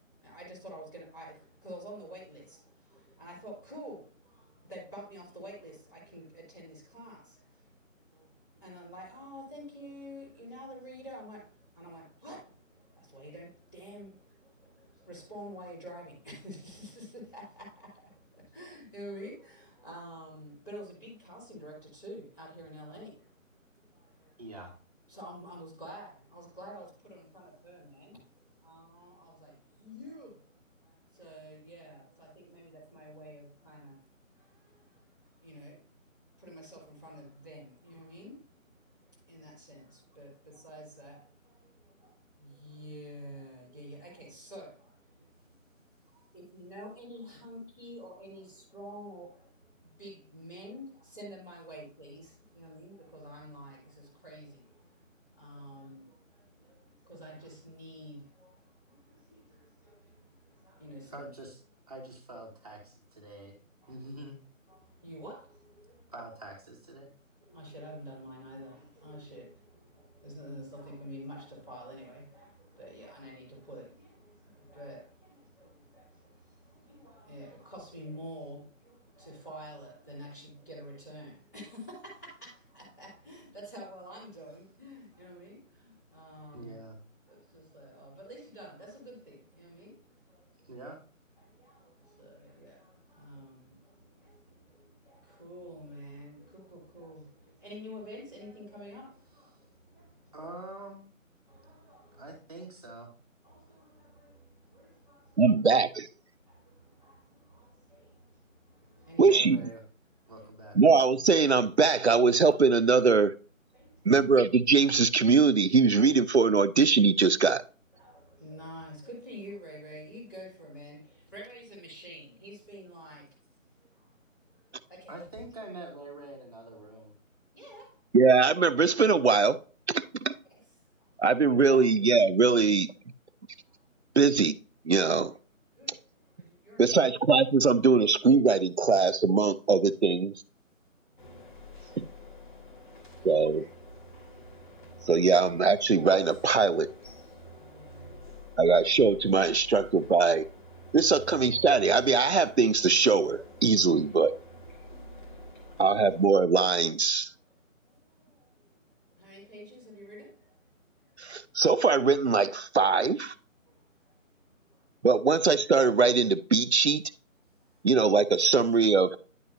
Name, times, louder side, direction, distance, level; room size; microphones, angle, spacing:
voice 1, 0.2-7.7 8.1-23.3 23.7-24.4 25.1-28.2 28.6-30.5 30.8-34.0 34.3-35.8 36.4-38.5 38.9-45.2 46.1-49.5 49.8-55.1 55.3-61.3 63.8-64.0 64.7-66.1 67.5-86.8 87.3-90.9 91.4-100.4 101.5-102.3 103.4-105.6 106.4-109.4 110.2-110.5 113.7-114.2 117.9-123.3 123.8-124.1 124.5-125.2 127.5-128.0 130.5-130.6 131.0-131.4 133.7-133.8 135.7-136.0 136.4-137.0 142.8-143.7 144.6-144.8 145.1-145.3 147.6-148.5 154.8-155.4 157.8-158.8 159.1-160.6 161.0-161.2 163.6-164.9 167.6-167.7, equal, 10° left, 2.4 m, -49 dB
voice 2, 24.4-24.7 61.1-61.6 61.9-63.6 63.9-64.4 66.1-67.1 86.5-87.0 90.7-91.0 100.3-101.0 102.1-103.1 109.3-109.8 110.3-110.8 125.1-127.1 131.4-131.9, right 2 dB, 30° right, 1.7 m, -45 dB
voice 3, 105.4-106.1 109.2-109.7 110.8-113.3 114.1-117.6 128.1-129.6 129.9-130.3 131.2-132.9 134.2-134.6 134.9-135.3 136.8-140.3 142.0-142.1 143.2-143.6 145.0-146.9 148.6-150.5 150.9-154.3 155.8-157.3 161.2-163.3 165.0-167.0 167.8-169.2, right 4 dB, 55° right, 0.5 m, -22 dB
stere-tone-schoeps-m-s-village-indoors, 141.2-156.3, equal, 35° left, 2.0 m, -48 dB
10.5 x 5.7 x 2.7 m
figure-of-eight pair, 165°, 40 cm